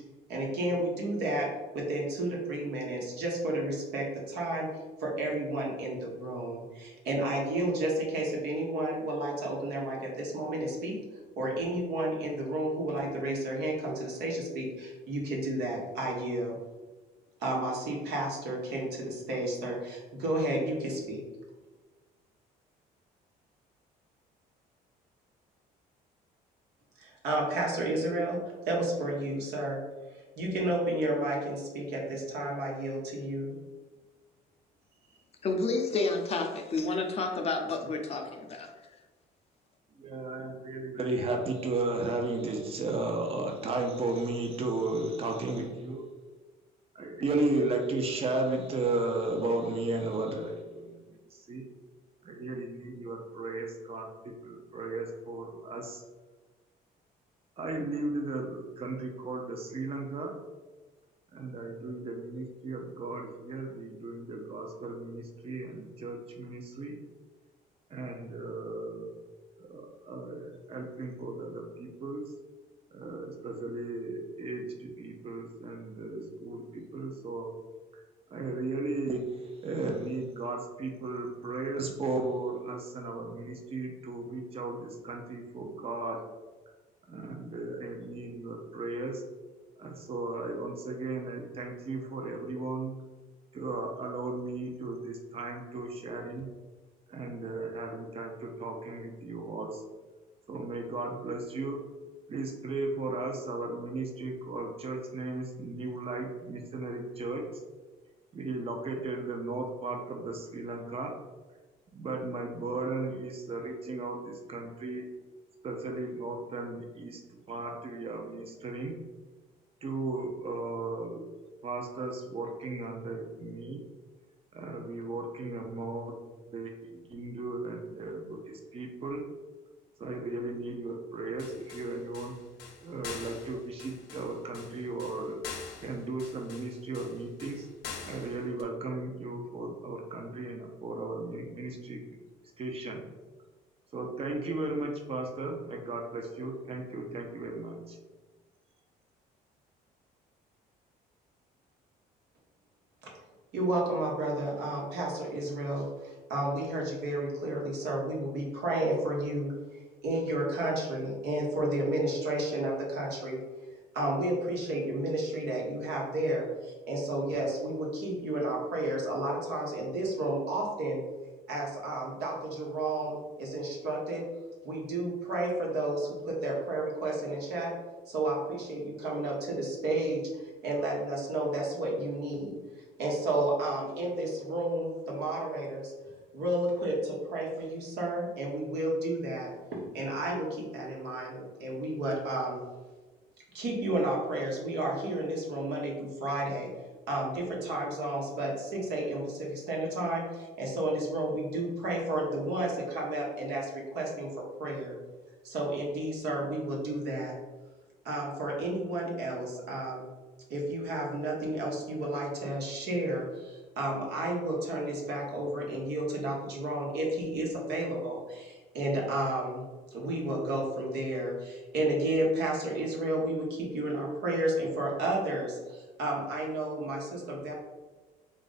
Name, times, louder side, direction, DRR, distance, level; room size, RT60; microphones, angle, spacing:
voice 1, 0.3-1.5 1.7-4.7 5.0-11.0 11.4-16.5 17.4-21.2 27.0-28.4 28.6-29.8 30.1-33.6 153.5-159.5 160.0-163.4 163.9-171.0 171.5-174.2 174.6-177.7 178.1-182.5 183.0-185.9 186.3-192.6 193.5-196.7 197.1-204.3 204.6-205.0 205.4-207.3 208.0-210.1 210.5-219.6 219.9-227.5, right 1 dB, 75° right, -2 dB, 1.2 m, -32 dB
voice 2, 35.4-38.9, left 3 dB, 40° left, 3 dB, 0.5 m, -30 dB
voice 3, 39.9-46.0 46.9-51.6 52.2-56.0 57.6-60.4 61.3-67.0 67.9-69.1 69.6-72.2 72.9-77.5 77.9-78.0 78.3-86.2 87.1-89.2 89.8-92.9 93.5-96.5 97.1-99.8 100.5-101.8 102.3-107.5 108.3-111.1 111.9-115.1 115.6-117.2 117.5-119.0 119.8-121.2 121.6-123.8 124.5-126.2 126.5-129.2 130.0-132.4 132.8-135.4 135.8-137.7 138.0-142.0 142.6-143.0 143.9-148.0, right 2 dB, 35° right, 3 dB, 0.7 m, -35 dB
sound 1, 131.4-138.6, left 6 dB, 80° left, 0.6 m, -45 dB
3.7 x 2.5 x 3.9 m, 1.2 s
cardioid pair, 110°, 17 cm